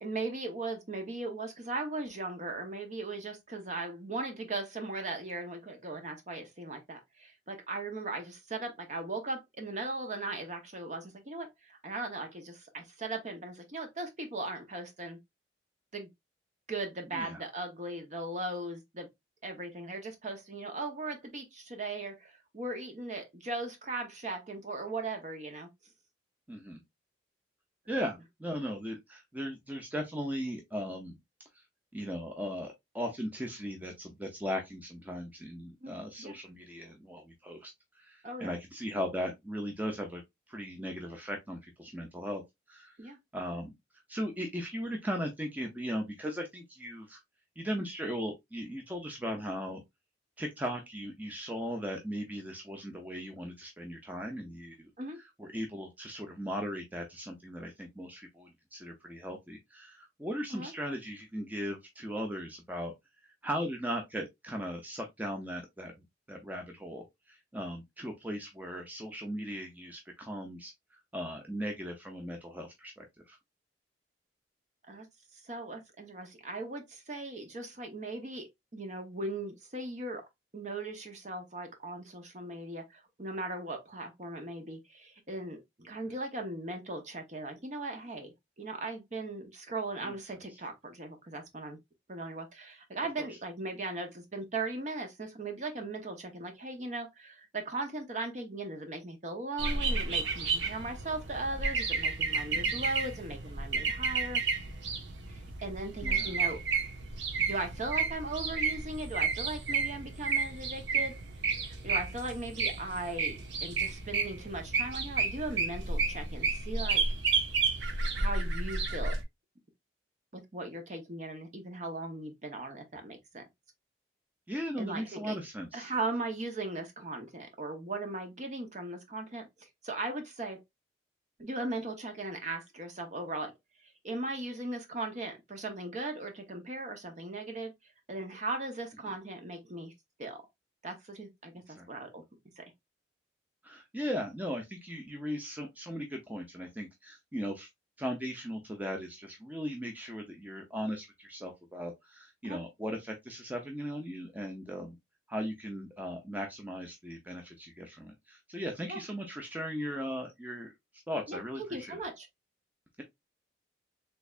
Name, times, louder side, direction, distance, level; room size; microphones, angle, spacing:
voice 1, 0.0-15.2 15.9-16.1 16.7-19.1 19.4-25.7 28.0-28.1 35.8-35.9 36.2-36.4 38.2-38.6 43.0-43.2 55.0-55.2 60.5-60.7 74.9-75.1 75.3-80.3 80.5-91.8 92.1-104.4 105.3-106.6 107.4-111.2 111.6-117.0 118.1-119.2 120.3-123.4 124.8-125.4 125.7-130.6 131.4-133.5 133.8-137.7 138.1-139.9 140.2-140.4 140.8-142.2 142.6-142.7 152.4-152.6 158.9-159.0 161.3-162.3, right 2 dB, 40° right, 0.8 m, -38 dB
voice 2, 26.5-26.8 27.9-31.2 31.9-40.2 40.5-42.4 42.7-43.7 44.1-47.2 47.6-49.8 50.4-54.9 55.4-62.9 63.4-65.9 66.3-70.7 71.1-73.4 90.0-90.1 102.6-102.8 106.0-106.4 124.5-125.9 141.8-141.9 143.6-147.7 148.0-155.0 155.3-160.7 161.1-162.0, equal, 10° right, 0.5 m, -38 dB
sound 1, 99.6-119.2, right 4 dB, 80° right, 0.7 m, -31 dB
3.4 x 3.2 x 2.4 m
head